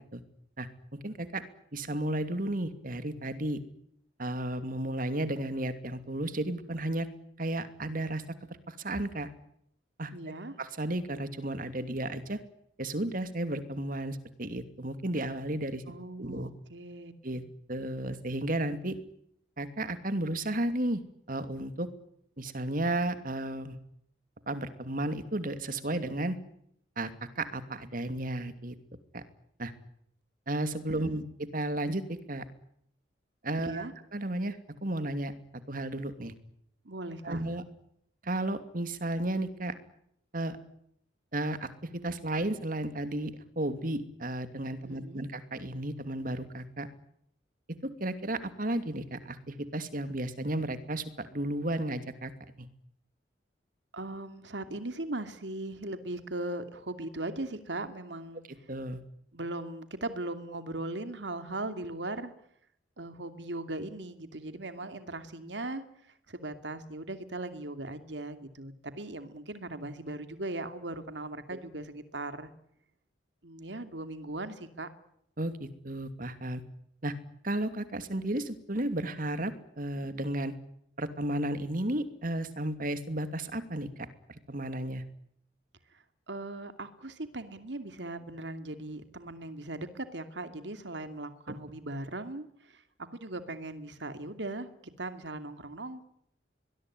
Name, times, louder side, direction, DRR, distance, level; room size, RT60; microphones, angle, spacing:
voice 1, 0.6-1.4 1.7-3.6 4.2-7.1 7.4-9.3 10.0-10.1 10.6-12.4 12.8-15.8 16.2-16.5 17.2-17.4 17.7-19.0 19.6-21.0 21.3-21.9 22.4-23.8 24.5-26.4 27.0-27.1 27.4-28.8 29.1-29.2 29.6-29.7 30.5-31.2 31.5-32.4 33.4-33.9 34.1-35.3 35.7-36.3 37.2-37.6 38.2-39.7 40.3-40.6 41.3-46.9 47.7-52.3 52.6-52.7 58.7-59.0 71.5-71.6 75.4-76.6 77.0-77.1 77.4-80.5 81.0-85.0, right 1 dB, 50° right, 10 dB, 2.7 m, -33 dB
voice 2, 10.1-10.6 15.9-17.4 30.9-31.2 33.6-33.9 36.8-37.4 44.8-45.3 53.9-58.4 59.3-62.3 63.0-72.5 73.4-74.9 85.9-92.8 93.1-94.7 95.0-96.0, right 2 dB, 70° right, 9 dB, 2.6 m, -39 dB
23.0 x 21.5 x 9.9 m, 0.72 s
head